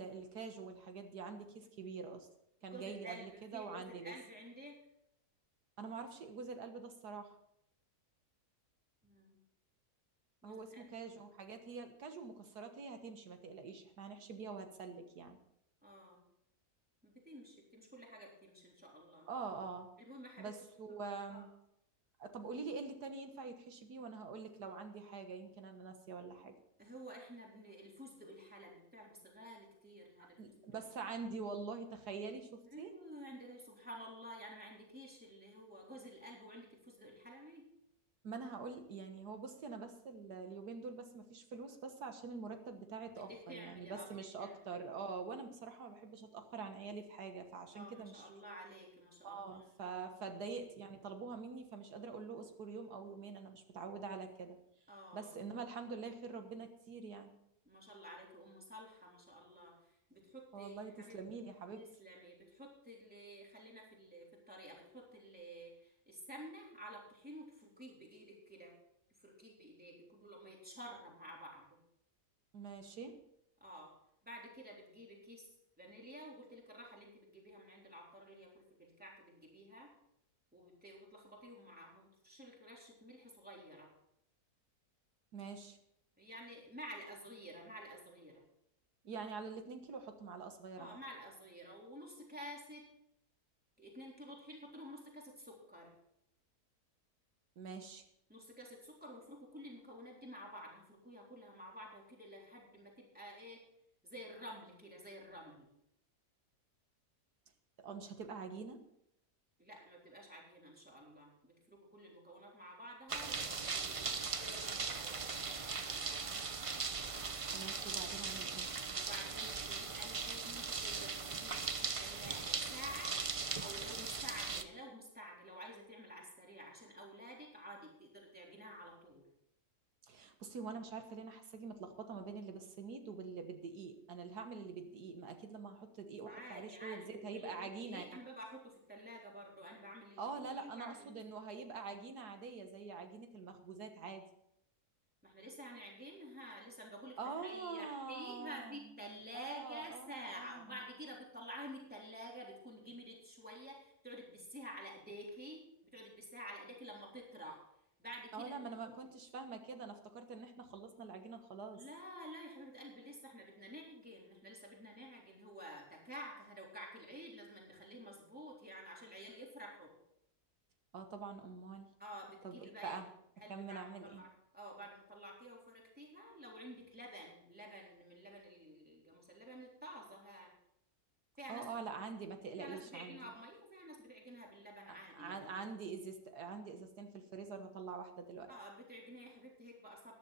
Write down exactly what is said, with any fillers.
الكاجو والحاجات دي عندي كيس كبير اصلا كان جوز جاي لي قبل القلب، كده في جوز وعندي القلب لسه. عندك؟ انا ما اعرفش ايه جوز القلب ده الصراحه. مم. جوز هو اسمه القلب. كاجو وحاجات، هي كاجو مكسرات، هي هتمشي ما تقلقيش، احنا هنحشي بيها وهتسلك يعني. اه بتمشي بتمشي كل حاجة بتمشي إن شاء الله. اه اه. المهم يا حبيبتي بس و كله اه طب قولي لي ايه اللي تاني ينفع يتحشي بيه وانا هقول لك لو عندي حاجه، يمكن انا ناسيه ولا حاجه. هو احنا بن... الفستق الحلبي بتاع، بس غالي كتير هذا الفستق. بس عندي والله، تخيلي شفتي. ايوه عندك سبحان الله، يعني ما عندكيش اللي هو جوز القلب وعندك الفستق الحلبي. ما انا هقول يعني، هو بصي انا بس ال- اليومين دول بس ما فيش فلوس، بس عشان المرتب بتاعي بدك اتاخر يعني، تعملي بس اه بدك مش تعملي. اكتر. اه وانا بصراحه ما بحبش اتاخر عن عيالي في حاجه، فعشان اه كده ما شاء مش. الله عليك، ما شاء اه الله. ف... فاتضايقت يعني، طلبوها مني فمش قادره اقول له اصبر يوم او يومين، انا مش متعوده على كده. بس اه انما الحمد لله خير ربنا كتير يعني. ما شاء الله عليك ام صالحه، ما شاء الله. بتحطي والله يا تسلمين يا حبيبتي، حبيبتي. تسلمي. بتحطي اللي خلينا في ال- في الطريقه، بتحطي ال- السمنه على الطحين وتفركيه بايدك كده، تفركيه بايديك كله لما يتشرب مع بعضه. ماشي. اه بعد كده بتجيبي كيس فانيليا، وقلت لك الراحه اللي انت بتجيبيها من عند العطار اللي هي كلفه الكعك بتجيبيها، وبت... وبتلخبطيهم معاهم، وتفرشي لك رشه ملح صغيره، ماشي. يعني معلقه صغيره، معلقه صغيره. يعني على الاتنين كيلو احط معلقه صغيره اه عادي. معلقه صغيره، ونص كاسه، اتنين كيلو طحين حط لهم نص كاسه سكر. ماشي. نص كاسه سكر، وافركوا كل المكونات دي مع بعض، افركوها كلها مع بعضها كده لحد ما تبقى ايه، زي الرمل كده، زي الرمل. اه مش هتبقى عجينه؟ لا ما بتبقاش عجينه ان شاء الله، بتفركوا كل المكونات مع بعضها ماشي. وبعدين اعمل ايه؟ وبعدين بتقلبي. ممكن تدخليها في الثلاجة ساعة، أو لو مستعجلة، لو مستعجلة وعايزة تعمل على السريع عشان أولادك، عادي بتقدر تعمليها على طول. بصي هو انا مش عارفه ليه انا حاساكي متلخبطه ما بين اللي بالسميد واللي بالدقيق. انا اللي هعمل اللي بالدقيق، ما اكيد لما هحط دقيق واحط عليه عادي شويه عادي، زيت هيبقى اللي عجينه بالدقيق أنا يعني. ببقى أحطه في الثلاجة برضو، أنا بعمل اللي اه لا لا، بالدقيق انا اقصد بعمل. انه هيبقى عجينه عاديه زي عجينه المخبوزات عادي. ما احنا لسه هنعجنها، لسه أنا بقولك هتريحيها في اه اه الثلاجة اه ساعة، اه. وبعد كده بتطلعيها من الثلاجة بتكون جمدت شوية، بتقعدي تدسيها على ايديكي، بتقعدي تدسيها على ايديكي لما تطرى. بعد اه لا، كده ما انا ما كنتش فاهمه كده، انا افتكرت ان احنا خلصنا العجينه خلاص. لا لا يا حبيبة قلبي، لسه احنا بدنا نعجن، احنا لسه بدنا نعجن، هو ككعك هذا وكعك العيد لازم نخليه مظبوط يعني عشان العيال يفرحوا. اه طبعا امال. اه طب بتجيبي ايه بقى بقى، هل اكمل بعد ما اعمل ايه؟ طلعت اه بعد ما طلعتيها وفركتيها، لو عندك لبن، لبن من لبن الجاموس، اللبن الطازة ها، فيها ناس اه اه لا عندي، ما فيها ناس تقلقيش بتعجنها عندي. بمي، وفيها ناس بتعجنها باللبن عادي ع- يعني. عندي ازازت، عندي ازازتين في الفريزر، هطلع واحده دلوقتي. اه بتعجنيها يا حبيبتي هيك بقى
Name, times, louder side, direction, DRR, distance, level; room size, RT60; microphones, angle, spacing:
voice 1, 0.0-2.3 2.6-4.1 5.8-7.4 10.4-15.4 19.3-19.9 20.4-21.5 22.2-26.5 30.2-32.9 38.2-48.3 49.2-54.6 55.1-57.3 60.5-61.8 72.5-73.2 85.3-85.8 89.0-91.0 97.6-98.1 107.8-108.8 117.5-118.7 130.1-138.0 140.2-144.2 147.2-150.7 158.3-161.8 170.9-171.9 172.4-173.1 173.5-174.2 181.5-183.2 184.9-188.5, right 5 dB, 85° right, 7 dB, 1.9 m, -46 dB
voice 2, 2.7-4.8 9.0-9.4 10.4-10.9 15.8-16.3 17.0-19.3 20.0-20.5 21.3-21.4 26.8-30.8 32.7-37.7 43.1-44.8 47.7-49.7 50.1-50.2 54.9-55.4 57.7-61.2 61.8-68.7 69.2-71.8 73.6-73.9 74.2-75.5 75.8-79.9 80.5-83.9 86.2-88.4 90.8-92.9 93.8-95.9 98.3-103.6 104.0-105.7 109.6-116.1 118.8-123.2 123.6-129.3 136.3-141.1 145.2-157.6 158.0-158.5 158.8-159.0 161.7-169.9 172.0-173.0 173.4-174.3 174.5-180.5 181.4-181.7 182.6-185.7 188.5-190.1, equal, 5° right, -2 dB, 3.6 m, -51 dB
Fire Ambience, 113.1-124.6, right 4 dB, 50° right, 0.4 m, -39 dB
13.5 x 11.0 x 4.2 m, 0.76 s
omnidirectional pair, 1.7 m